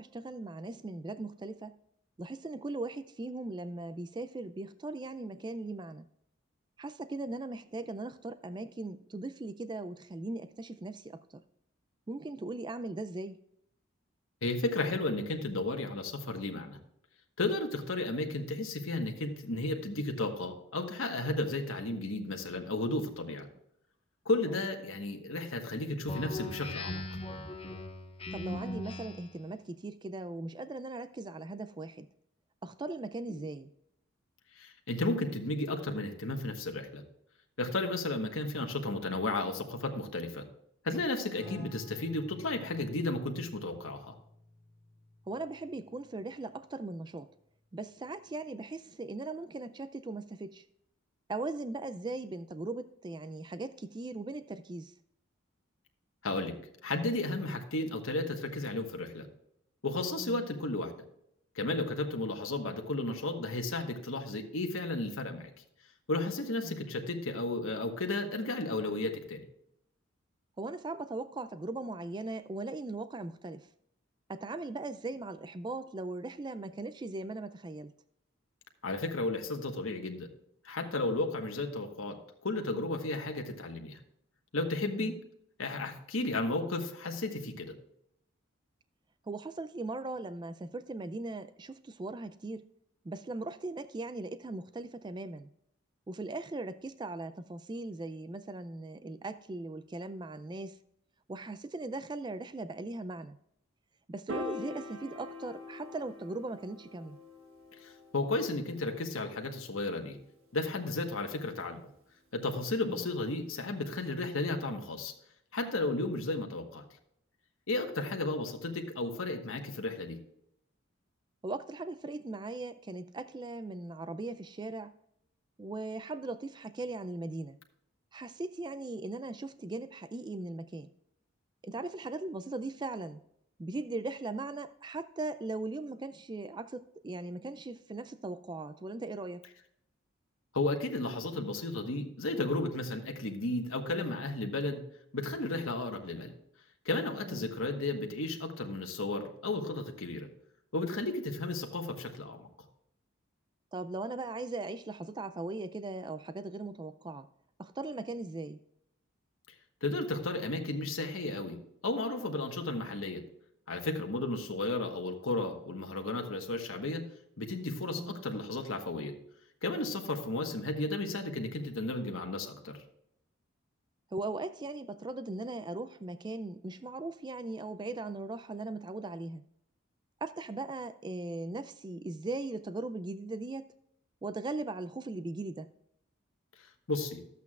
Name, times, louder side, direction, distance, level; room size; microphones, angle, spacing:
voice 1, 0.0-1.8 2.2-6.0 6.8-11.3 12.1-13.4 28.3-32.1 32.6-33.7 41.5-41.7 45.3-47.3 47.7-50.6 51.3-54.9 60.2-60.5 66.6-66.8 70.6-73.7 74.3-77.9 84.9-85.2 89.3-92.7 93.0-95.5 96.1-100.8 101.3-103.4 104.1-107.2 112.8-113.1 121.4-124.9 125.6-127.6 128.1-130.9 131.6-133.2 133.6-139.4 147.3-147.5 153.7-157.3 157.6-158.6 168.0-168.2 174.1-179.4 180.2-183.7 184.2-185.7, right 2 dB, 20° right, 0.3 m, -39 dB
voice 2, 14.4-16.8 17.4-23.5 24.2-27.0 34.6-37.0 37.6-40.4 40.8-44.1 56.2-56.5 56.8-59.3 59.8-60.9 61.5-65.4 66.1-69.4 78.8-80.3 80.6-84.0 84.5-85.2 85.6-87.7 107.8-110.2 110.5-111.8 112.3-115.1 115.5-116.8 117.7-120.2 140.5-144.8 145.1-146.3 146.8-150.3 150.7-152.5 159.8-163.2 163.7-167.0 167.4-169.1 169.6-172.8 186.9-187.2, left 2 dB, 85° left, 1.3 m, -33 dB
Speech synthesizer, 26.0-29.4, left 2 dB, 25° left, 0.6 m, -39 dB
Acoustic guitar / Strum, 41.3-46.3, left 1 dB, 70° right, 4.0 m, -53 dB
Piano, 104.3-110.7, left 2 dB, 85° right, 1.5 m, -45 dB
12.5 x 8.2 x 2.4 m
head